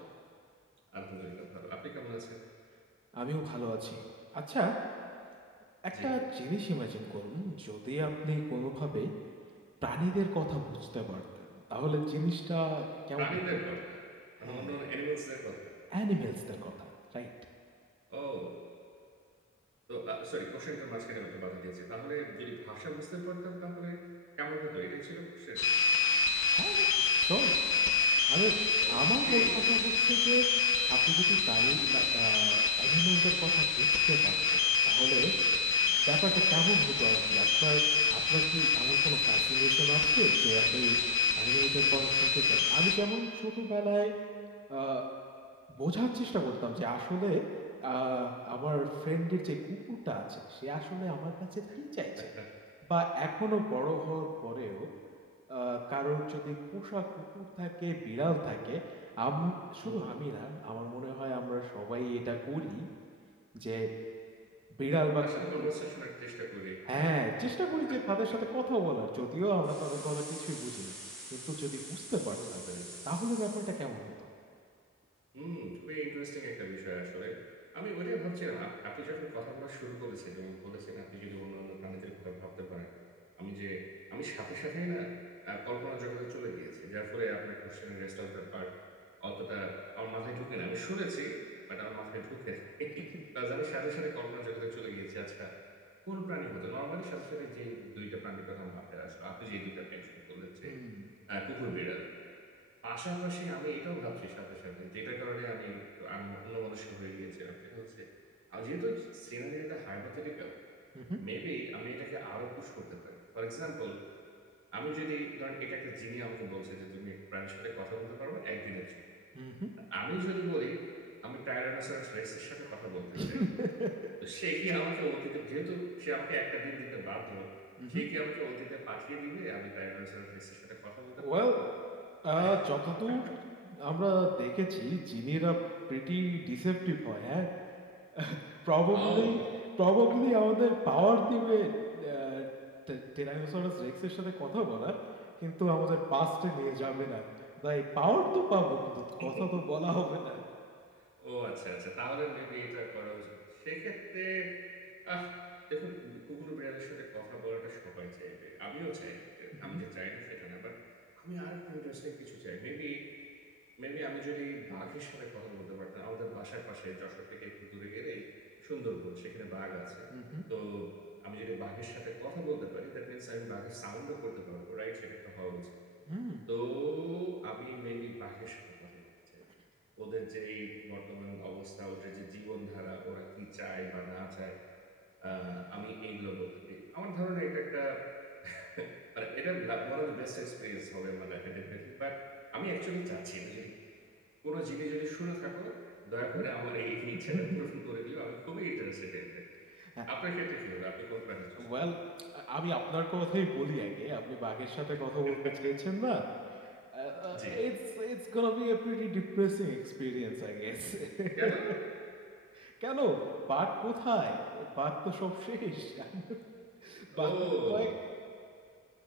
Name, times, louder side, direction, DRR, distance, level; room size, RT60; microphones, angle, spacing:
voice 1, 0.9-2.5 5.9-6.1 13.2-14.0 14.4-15.6 18.1-18.6 19.9-24.1 24.4-25.6 28.8-29.7 41.7-42.0 52.2-52.5 59.8-60.2 65.2-67.1 67.9-68.0 72.3-73.1 75.3-77.4 77.7-82.9 83.4-83.8 84.1-85.1 85.4-88.7 89.2-91.4 91.7-93.1 93.3-95.5 96.1-100.7 101.3-102.1 102.8-108.1 108.5-110.5 111.2-114.0 114.7-119.0 119.9-120.8 121.2-123.4 124.2-127.5 127.9-131.7 132.4-132.7 133.1-133.3 138.9-139.5 149.2-149.5 151.2-154.6 155.0-155.3 155.7-160.8 161.2-163.0 163.8-168.2 168.6-170.1 170.5-170.9 171.2-175.7 176.5-179.1 179.3-179.4 180.0-184.6 185.2-188.0 188.4-192.2 192.5-193.7 194.4-195.8 196.0-199.4 200.1-201.9 205.3-205.7 207.3-207.6 211.4-211.8 217.1-218.0, right 2 dB, 80° right, -2 dB, 1.2 m, -40 dB
voice 2, 3.1-4.0 4.3-4.8 5.8-9.1 9.8-13.4 14.4-14.7 15.9-17.3 26.5-27.5 28.3-28.6 28.9-29.4 29.7-30.4 30.9-35.3 36.0-41.0 41.4-44.1 44.7-45.0 45.7-47.4 47.8-51.3 51.8-52.1 52.9-54.9 55.5-58.8 59.2-62.9 63.5-63.9 64.8-65.2 65.6-65.7 66.9-70.9 71.3-72.6 73.1-74.3 100.6-101.1 110.9-111.2 119.3-119.7 123.1-124.1 127.8-128.0 131.2-131.5 132.2-133.3 133.8-135.6 135.9-137.5 138.1-139.4 139.8-142.5 142.9-145.0 145.4-147.2 147.6-150.4 159.6-159.8 170.1-170.4 176.1-176.4 196.4-196.5 197.3-197.6 199.8-200.1 201.6-202.0 202.3-205.4 205.6-206.2 206.9-211.5 212.5-213.2 213.5-216.2 216.8-217.3 217.7-218.0, right 1 dB, 30° right, 3 dB, 0.8 m, -33 dB
sound 1, 25.6-43.0, left 5 dB, 80° left, 0.7 m, -27 dB
sound 2, 69.6-73.8, equal, 5° left, 1.8 m, -46 dB
23.5 x 8.6 x 2.4 m, 2.2 s
head